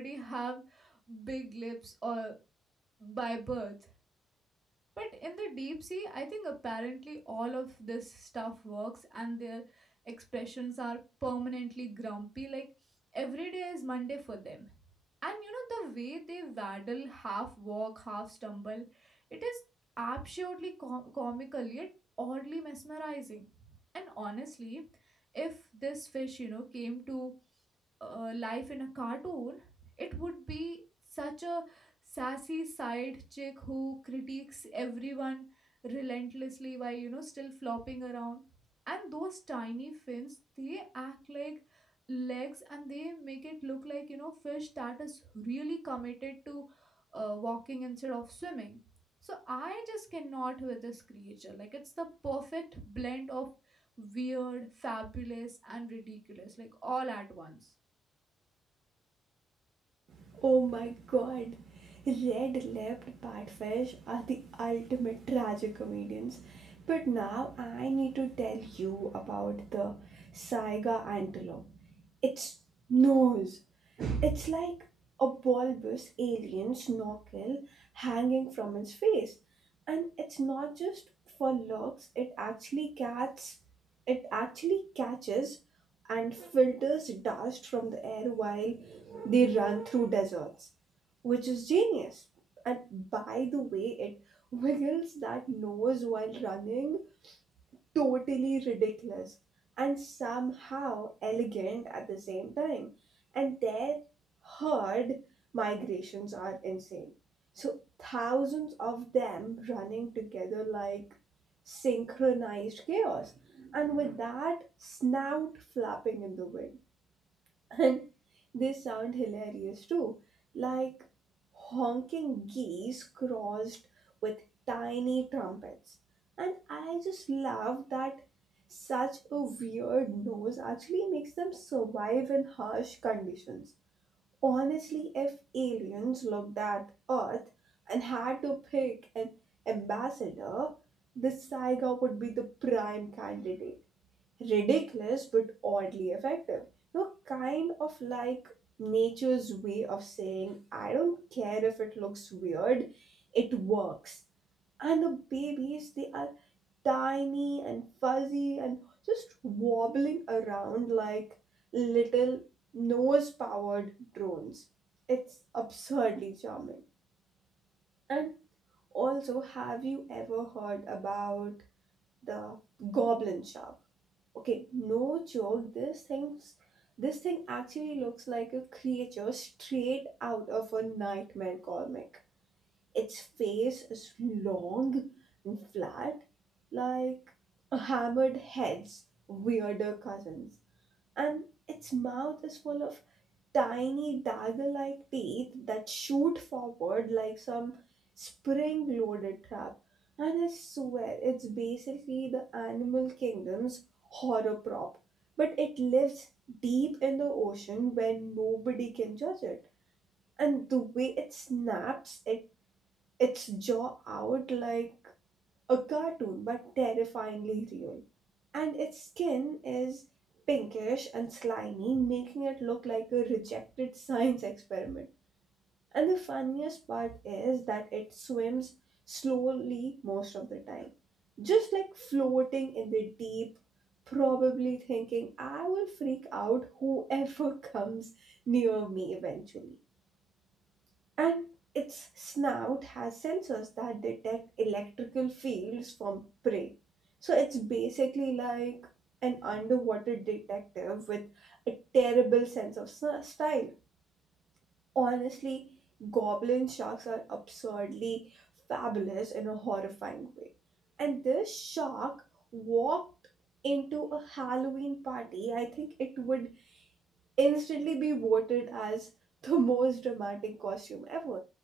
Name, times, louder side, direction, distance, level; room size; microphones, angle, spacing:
voice 1, 0.0-2.3 3.0-3.8 5.0-12.7 13.1-14.7 15.2-19.6 20.0-21.9 22.2-23.5 23.9-24.8 25.3-27.3 28.0-29.6 30.0-30.8 31.1-35.4 35.8-38.4 38.9-48.8 49.2-53.5 54.0-57.7, right 3 dB, 30° right, 0.9 m, -39 dB
voice 2, 60.3-71.7 72.2-72.6 72.9-73.6 74.0-74.9 75.2-79.3 79.9-81.0 81.4-83.6 84.1-85.6 86.1-90.7 91.2-92.2 92.6-94.2 94.5-97.4 97.9-99.3 99.8-102.9 103.3-104.0 104.4-105.2 105.5-107.1 107.6-111.1 111.7-116.7 117.7-118.1 118.5-120.2 120.5-121.0 121.5-123.8 124.2-125.8 126.4-128.2 128.7-133.6 134.4-137.4 137.9-139.3 139.7-140.7 141.2-143.8 144.4-146.6 146.9-148.5 148.8-154.2 154.8-156.3 156.8-161.3 161.7-162.4 162.7-164.6 165.1-166.8 168.1-168.4 168.9-171.6 172.2-173.7 174.4-176.5 177.0-182.1 182.9-186.2 186.7-187.2 187.7-189.0 189.3-190.5 191.2-193.0 193.5-197.8 198.2-199.7 200.2-203.8 204.1-204.9 205.4-209.6 210.4-212.4 213.2-214.9 215.7-218.0 218.5-220.0 220.5-225.1 225.9-228.7 229.1-230.9 231.4-233.5 234.1-239.8 241.2-241.5 241.7-246.7 247.2-248.9 249.2-253.7 255.0-258.4 258.7-260.5 261.0-262.2 262.5-263.1 263.6-266.8 267.4-269.1 269.4-271.4, right 5 dB, 65° right, 0.4 m, -32 dB
2.7 x 2.1 x 2.5 m
cardioid pair, 90°, 0 cm